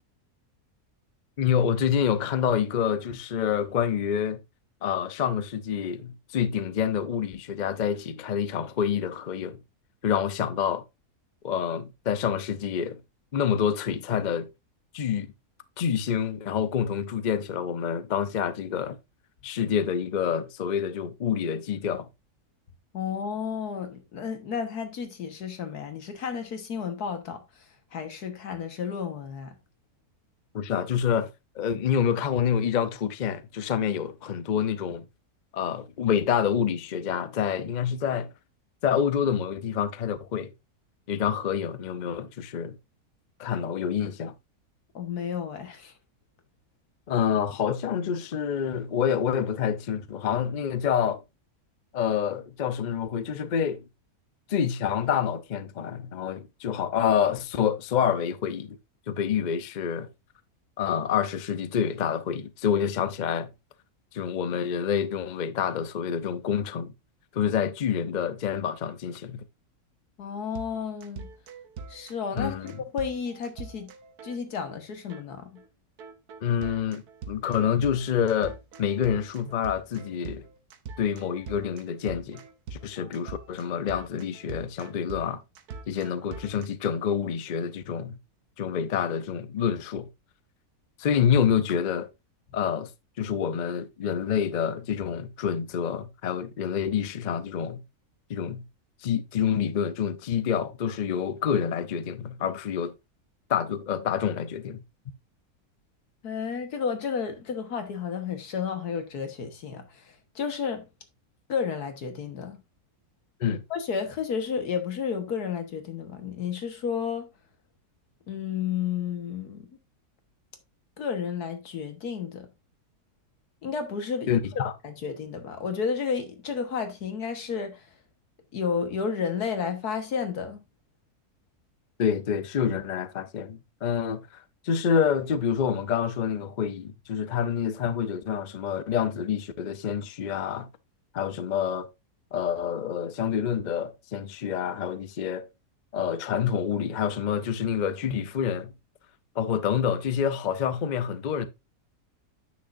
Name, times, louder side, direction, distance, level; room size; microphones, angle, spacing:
voice 1, 1.4-4.4 4.8-9.6 10.0-10.8 11.4-13.0 13.3-14.5 14.9-15.3 15.8-19.0 19.4-22.1 30.5-35.0 35.5-38.3 38.8-40.5 41.1-42.8 43.4-44.3 47.1-51.2 51.9-53.8 54.5-58.8 59.1-60.1 60.8-63.5 64.1-66.9 67.3-69.4 72.4-72.7 76.4-80.4 81.0-82.4 82.7-85.4 85.9-88.2 88.6-90.1 91.0-92.1 92.5-92.9 93.2-97.8 98.3-98.6 99.0-102.9 103.5-104.8 113.4-113.6 124.3-124.7 132.0-140.7 141.1-141.9 142.3-145.5 145.9-148.7 149.4-151.5, left 8 dB, 60° left, 0.5 m, -27 dB
voice 2, 22.9-27.7 27.9-29.6 44.9-45.9 70.2-71.3 71.9-72.6 72.9-73.9 74.2-75.6 106.2-110.8 111.5-112.6 113.7-117.3 118.3-119.7 121.0-122.5 123.6-127.9 128.5-130.6, left 6 dB, 85° left, 1.9 m, -32 dB
sound 1, 70.5-74.8 75.1-75.2 75.6-75.7 76.0-86.7, right 5 dB, 85° right, 1.4 m, -43 dB
9.2 x 6.4 x 2.6 m
omnidirectional pair, 1.6 m